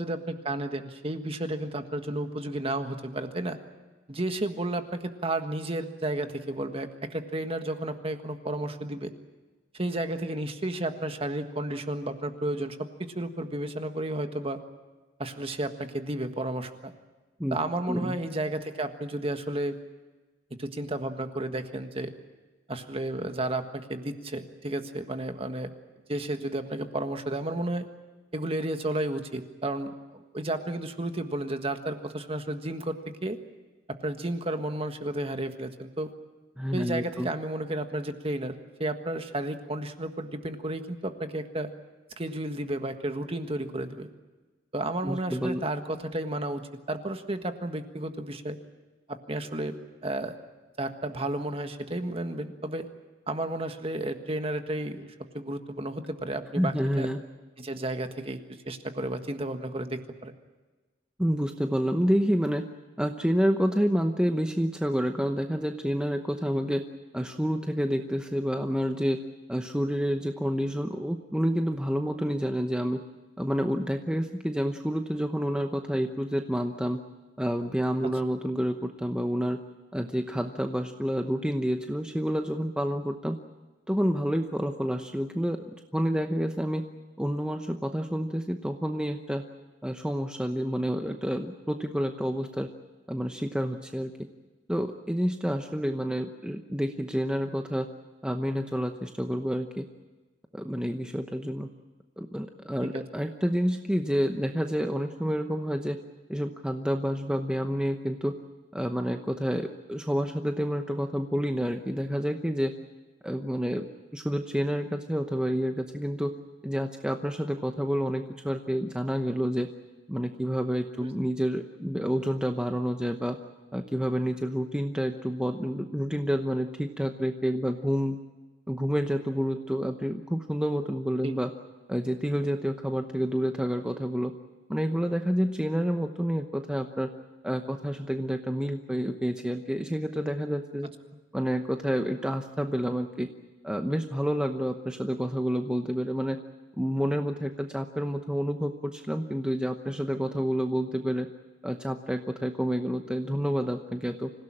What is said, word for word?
যদি আপনি কানে দেন, সেই বিষয়টা কিন্তু আপনার জন্য উপযোগী নাও হতে পারে, তাই না? যে সে বললে আপনাকে তার নিজের জায়গা থেকে বলবে। এক একটা ট্রেনার যখন আপনাকে কোনো পরামর্শ দিবে, সেই জায়গা থেকে নিশ্চয়ই সে আপনার শারীরিক কন্ডিশন বা আপনার প্রয়োজন সবকিছুর উপর বিবেচনা করেই হয়তোবা আসলে সে আপনাকে দিবে পরামর্শটা। হুম, তো আমার মনে হুম, হয় এই জায়গা থেকে আপনি যদি আসলে একটু চিন্তা ভাবনা করে দেখেন যে আসলে যারা আপনাকে দিচ্ছে, ঠিক আছে? মানে মানে যে সে যদি আপনাকে পরামর্শ দেয়, আমার মনে হয় এগুলো এড়িয়ে চলাই উচিত। কারণ ওই যে আপনি কিন্তু শুরুতেই বললেন যে যার তার কথা শুনে আসলে জিম করতে গিয়ে আপনার জিম করার মন মানসিকতাই হারিয়ে ফেলেছেন। তো এই হ্যাঁ, জায়গা একদম। থেকে আমি মনে করি আপনার যে ট্রেইনার সে আপনার শারীরিক কন্ডিশনের উপর ডিপেন্ড করেই কিন্তু আপনাকে একটা schedule দিবে বা একটা রুটিন তৈরি করে দিবে। তো আমার মনে হয় বুঝতে আসলে পারলাম। তার কথাটাই মানা উচিত। তারপর আসলে এটা আপনার ব্যক্তিগত বিষয়। আপনি আসলে অ্যা যারটা ভালো মনে হয় সেটাই মানবেন। তবে আমার মনে হয় আসলে এ ট্রেনার এটাই সবচেয়ে গুরুত্বপূর্ণ হতে পারে। আপনি বাকিটা হ্যাঁ। নিজের জায়গা থেকে একটু চেষ্টা করে বা চিন্তা ভাবনা করে দেখতে পারেন। হুম, বুঝতে পারলাম। দেখি মানে আ ট্রেনারের কথাই মানতে বেশি ইচ্ছা করে। কারণ দেখা যায় ট্রেনারের কথা আমাকে আ শুরু থেকে দেখতেছে বা আমার যে আ শরীরের যে কন্ডিশন উ উনি কিন্তু ভালো মতনই জানেন যে আমি আ মানে ও দেখা গেছে কি যে আমি শুরুতে যখন উনার কথা A to Z মানতাম, আ ব্যায়াম আচ্ছা, উনার মতন করে করতাম বা উনার আ যে খাদ্যাভ্যাসগুলা রুটিন দিয়েছিল সেগুলা যখন পালন করতাম, তখন ভালোই ফলাফল আসছিল। কিন্তু যখনই দেখা গেছে আমি অন্য মানুষের কথা শুনতেছি তখনই একটা আ সমস্যা দিয়ে মানে একটা প্রতিকূল একটা অবস্থার আ মানে শিকার হচ্ছি আরকি। তো এই জিনিসটা আসলেই মানে এ দেখি ট্রেনারের কথা আ মেনে চলার চেষ্টা করব আরকি। আ মানে এই বিষয়টার জন্য। আ মানে আর ঠিক আছে। আরেকটা জিনিস কি যে দেখা যায় অনেক সময় এরকম হয় যে এসব খাদ্যাভ্যাস বা ব্যায়াম নিয়ে কিন্তু আ মানে এক কথায় সবার সাথে তেমন একটা কথা বলি না আরকি। দেখা যায় কি যে আ মানে শুধু ট্রেনারের কাছে অথবা ইয়ের কাছে কিন্তু এই যে আজকে আপনার সাথে কথা বলে অনেক কিছু আরকি জানা গেল যে মানে কিভাবে একটু বুঝতে নিজের বে ওজনটা বাড়ানো যায় বা আ কিভাবে নিজের রুটিনটা একটু বদ রুটিনটা মানে ঠিকঠাক রেখে বা ঘুম, ঘুমের যে এত গুরুত্ব আপনি খুব সুন্দর মতন বললেন জি, বা আ যে তেল জাতীয় খাবার থেকে দূরে থাকার কথাগুলো। মানে এগুলো দেখা যায় ট্রেনারের মতনই এক কথায় আপনার আ কথার সাথে কিন্তু একটা মিল পেয়ে পেয়েছি আরকি। সেক্ষেত্রে দেখা যাচ্ছে যে আচ্ছা। মানে এক কথায় একটু আস্থা পেলাম আরকি। আ বেশ ভালো লাগলো আপনার সাথে কথাগুলো বলতে পেরে। মানে মনের মধ্যে একটা চাপের মতো অনুভব করছিলাম। কিন্তু এই যে আপনার সাথে কথাগুলো বলতে পেরে আ চাপটা এক কথায় কমে গেল। তাই ধন্যবাদ আপনাকে এত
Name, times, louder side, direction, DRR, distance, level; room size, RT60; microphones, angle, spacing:
voice 1, 0.0-3.6 4.1-9.1 9.7-14.6 15.2-16.9 17.5-19.8 20.6-22.1 22.7-25.7 26.1-27.9 28.3-33.4 33.9-36.1 36.7-41.7 42.2-44.1 44.7-46.6 46.9-48.6 49.1-49.7 50.0-50.4 50.8-52.9 53.3-57.1 57.6-60.3 78.0-78.1 102.8-103.0 121.0-121.1 131.2-131.3, right 1 dB, 30° right, 7 dB, 1.5 m, -32 dB
voice 2, 36.6-37.3 45.0-45.6 56.6-57.2 61.2-62.6 63.0-66.8 67.1-69.2 69.5-73.0 73.4-77.0 77.4-79.6 79.9-83.4 83.9-86.8 87.2-89.4 89.8-92.7 93.1-94.1 94.7-97.9 98.2-99.9 100.5-101.7 102.2-106.0 106.3-108.4 108.7-112.7 113.2-113.9 114.1-116.3 116.6-119.7 120.1-123.4 123.7-128.2 128.7-131.5 131.9-134.3 134.7-137.1 137.4-140.9 141.3-143.3 143.6-146.4 146.8-151.3 151.6-154.3, equal, 5° right, 5 dB, 0.9 m, -29 dB
26.5 x 17.0 x 8.8 m, 1.2 s
head